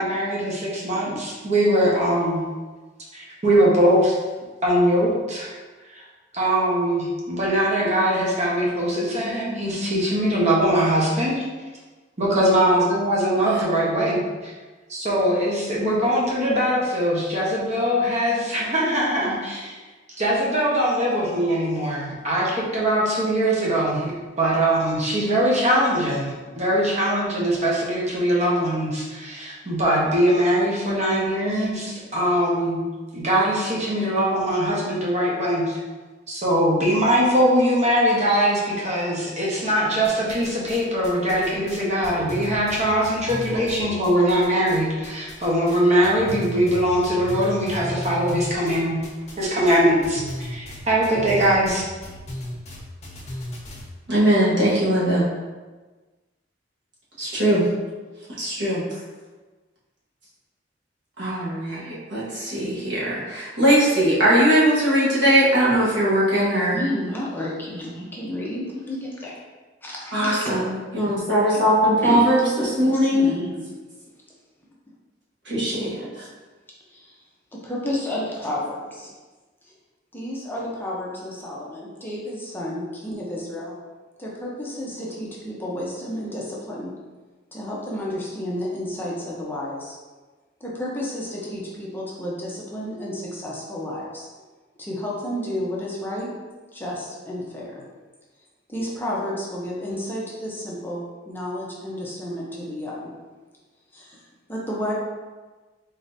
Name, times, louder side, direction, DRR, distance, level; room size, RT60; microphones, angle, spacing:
voice 1, 0.0-2.4 3.1-4.1 4.6-5.5 5.9-6.0 6.3-11.4 12.2-14.5 14.9-19.7 20.2-32.8 33.1-35.8 36.3-49.0 49.4-51.8, equal, 40° right, -5 dB, 1.0 m, -21 dB
sound 1, 40.0-40.8 41.0-44.8 45.0-45.8 46.0-53.8, left 1 dB, 35° left, 1.0 m, -35 dB
voice 2, 54.1-55.2 57.2-57.7 58.4-58.8 61.2-66.8 70.1-73.3 75.4-76.3, equal, 65° right, -7 dB, 1.3 m, -20 dB
voice 3, 66.3-69.3 69.8-70.5 72.0-72.3 72.7-73.6 76.9-77.1 77.5-79.1 80.1-83.7 84.2-86.9 87.5-90.0 90.6-94.3 94.8-96.3 96.7-97.8 98.7-103.1 103.9-104.2 104.5-104.9, left 1 dB, 10° left, -5 dB, 0.7 m, -31 dB
4.0 x 3.8 x 2.6 m, 1.3 s
head